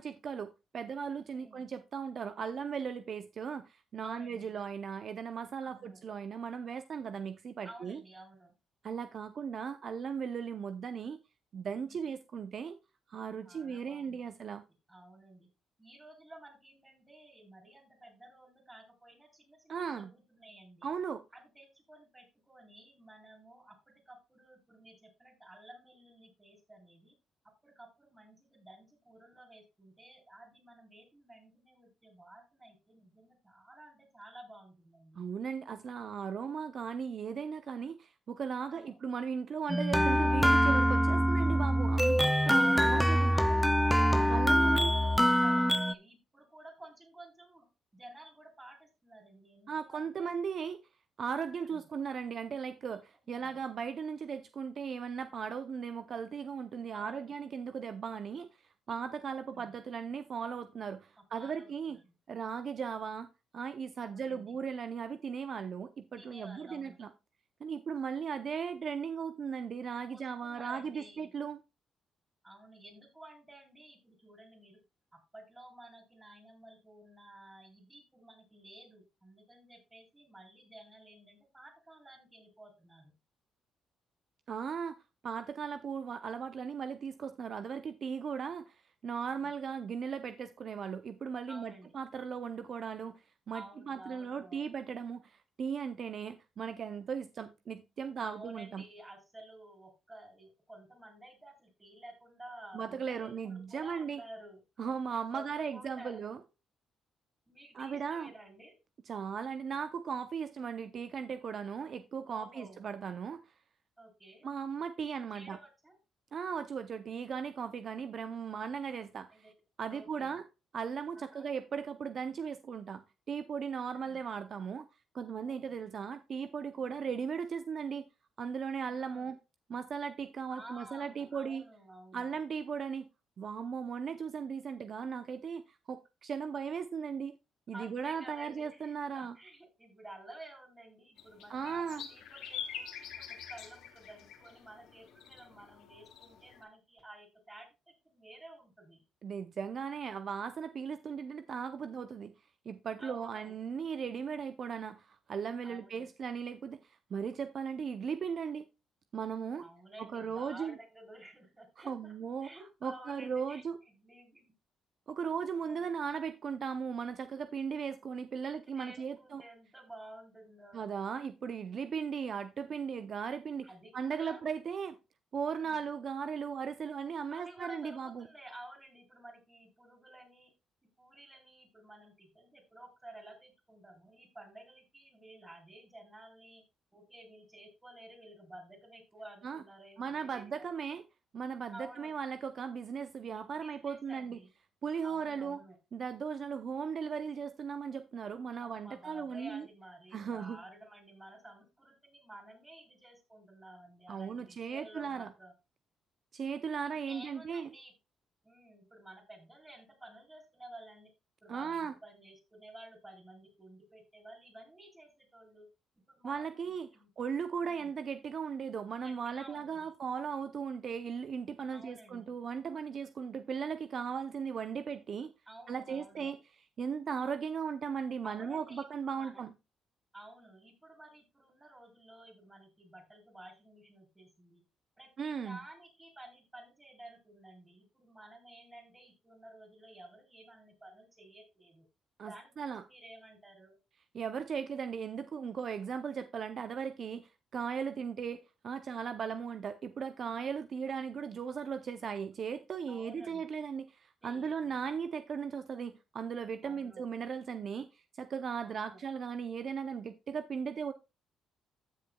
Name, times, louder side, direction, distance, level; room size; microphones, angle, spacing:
voice 1, 0.0-8.0 8.8-11.2 11.5-12.8 13.1-14.6 19.7-20.1 20.8-21.2 35.1-42.2 42.4-43.3 44.3-44.9 49.7-50.8 51.2-62.0 62.3-63.3 63.5-67.1 67.6-71.6 84.5-85.0 85.2-98.9 102.7-104.2 104.8-106.4 107.7-108.3 109.1-113.5 114.4-115.6 116.3-119.4 119.8-120.4 120.7-124.9 125.1-128.1 128.4-129.4 129.7-131.6 132.1-133.1 133.4-137.4 137.7-139.4 141.5-142.1 149.2-152.3 152.7-158.6 159.1-159.7 160.0-160.7 161.9-162.5 162.8-163.8 165.1-169.4 170.7-173.7 173.9-175.0 175.3-178.3 189.4-189.6 190.0-191.0 191.3-194.4 194.8-195.6 195.9-199.7 200.1-200.6 204.1-205.3 206.3-207.7 211.5-211.9 216.2-216.9 217.2-225.3 225.7-226.4 226.8-229.5 235.2-235.6 242.2-242.8 244.1-260.9, right 6 dB, 55° right, 0.6 m, -37 dB
voice 2, 1.3-1.6 4.0-4.6 5.6-6.0 7.6-8.6 11.9-12.2 13.4-14.3 14.9-15.5 15.8-20.9 21.3-23.8 24.1-27.1 27.6-35.2 36.0-36.1 38.6-39.0 42.5-47.7 47.9-50.3 51.5-51.9 52.9-53.0 53.3-53.6 56.9-57.3 59.5-59.7 61.3-62.0 64.0-64.6 66.2-67.0 70.1-71.3 72.4-74.8 75.1-83.1 89.2-89.5 91.5-92.0 93.5-94.7 98.2-106.2 107.5-108.8 112.3-112.8 114.0-114.5 115.0-116.0 119.3-119.5 119.9-120.4 121.1-121.5 123.7-124.2 125.5-125.8 128.9-129.3 130.5-132.4 137.7-147.7 148.0-149.0 153.0-153.6 155.6-156.1 159.6-164.5 165.6-165.9 168.4-170.8 173.6-174.4 175.5-175.9 177.3-180.5 181.0-186.6 186.9-190.8 191.7-192.1 193.6-194.5 195.0-195.8 198.5-205.5 206.8-207.9 208.4-211.1 211.4-215.7 216.0-217.1 217.6-217.9 219.0-219.9 221.7-222.3 225.5-226.3 228.2-229.4 230.1-234.6 235.0-241.8 242.2-243.8 248.0-248.1 252.9-253.5 254.2-254.8 256.6-257.0 258.6-259.0, right 1 dB, 15° right, 4.0 m, -53 dB
sound 1, 39.7-45.9, equal, ahead, 0.4 m, -25 dB
sound 2, 141.2-146.6, left 8 dB, 90° left, 2.1 m, -46 dB
14.0 x 6.8 x 2.2 m
cardioid pair, 90°, 0 cm